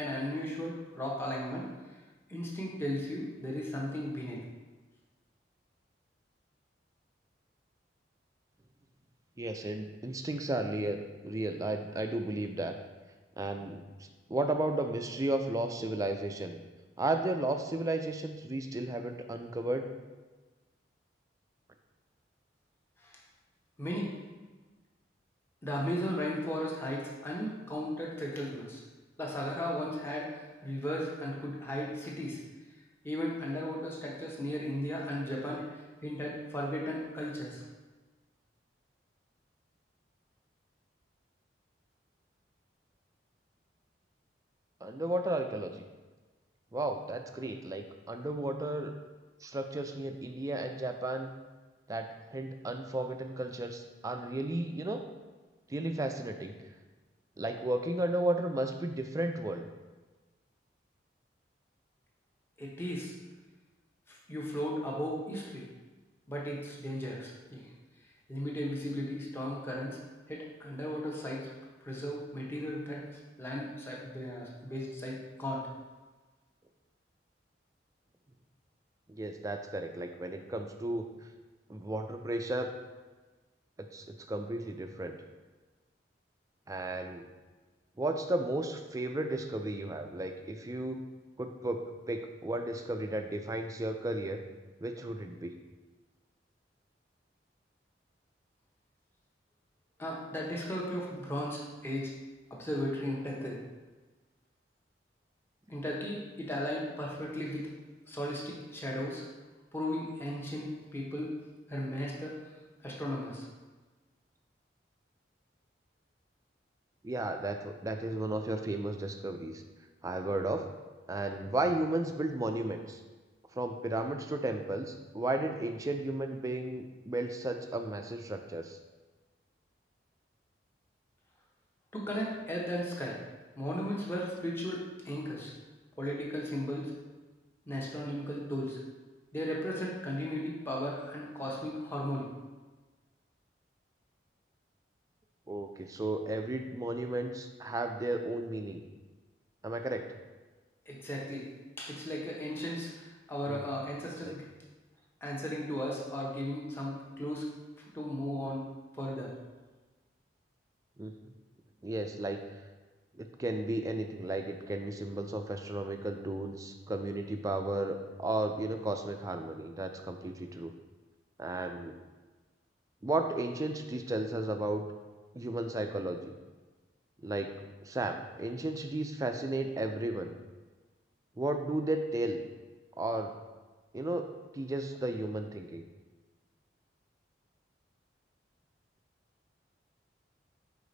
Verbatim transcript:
An unusual rock alignment. Instinct tells you there is something beneath. Yes, and instincts are real. Real. I, I do believe that. And what about the mystery of lost civilization? Are there lost civilizations we still haven't uncovered? Many, the Amazon rainforest hides uncounted settlements. The Sahara once had rivers and could hide cities. Even underwater structures near India and Japan hinted forgotten cultures. Underwater archaeology. Wow, that's great. Like underwater structures near India and Japan that hint unforgotten cultures are really, you know, really fascinating. Like working underwater must be different world. It is. You float above history, but it's dangerous. Limited visibility, storm currents, yet underwater sites preserve material threats land based site can't. Yes, that's correct. Like when it comes to water pressure, it's it's completely different. And what's the most favorite discovery you have? Like if you could p- pick one discovery that defines your career, which would it be? Uh, the discovery of Bronze Age observatory in Turkey. In Turkey, it aligned perfectly with solistic shadows, proving ancient people were master astronomers. Yeah, that that is one of your famous discoveries I've heard of. And why humans built monuments? From pyramids to temples, why did ancient human being build such a massive structures? To connect earth and sky, monuments were spiritual anchors, political symbols, and astronomical tools. They represent continuity, power, and cosmic harmony. Okay, so every monuments have their own meaning. Am I correct? Exactly. It's like uh, ancients, our uh, ancestors answering to us or giving some clues to move on further. Mhm. Yes, like it can be anything, like it can be symbols of astronomical tools, community power, or you know, cosmic harmony. That's completely true. And what ancient cities tells us about human psychology. Like Sam, ancient cities fascinate everyone. What do they tell, or you know, teaches the human thinking?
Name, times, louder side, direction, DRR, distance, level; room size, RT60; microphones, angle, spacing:
voice 1, 0.0-1.7 2.3-4.4 23.0-23.1 23.8-24.1 25.6-28.8 29.2-32.4 33.0-37.6 62.6-63.1 64.1-65.6 66.3-67.7 68.3-70.0 70.3-71.5 71.8-73.0 73.4-75.6 100.0-102.2 102.5-103.6 105.7-107.7 108.1-109.2 109.7-111.3 111.7-112.4 112.8-113.4 131.9-133.2 133.6-135.5 136.0-136.9 137.7-138.8 139.3-142.3 150.9-151.4 151.8-154.4 155.2-157.5 157.8-158.6 159.0-159.3, equal, 15° left, -3 dB, 0.9 m, -36 dB
voice 2, 9.4-12.7 13.4-13.8 14.3-16.6 17.0-19.9 44.8-45.8 46.7-48.9 49.4-51.3 51.9-55.0 55.7-56.5 57.4-59.7 79.1-81.1 81.7-82.7 83.8-85.2 86.7-87.3 88.0-91.1 91.4-94.4 94.8-95.6 117.0-119.6 120.0-120.7 121.1-123.0 123.5-128.8 145.5-148.9 149.6-150.1 153.5-153.7 154.2-154.3 158.4-158.5 161.0-161.1 161.8-162.4 163.2-170.7 171.4-172.0 173.0-174.8 175.3-176.3 177.2-177.5 177.8-180.3 181.4-182.4 183.0-183.3 183.9-185.8, right 1 dB, 20° right, 6 dB, 0.4 m, -34 dB
4.9 x 4.9 x 4.0 m, 1.3 s
head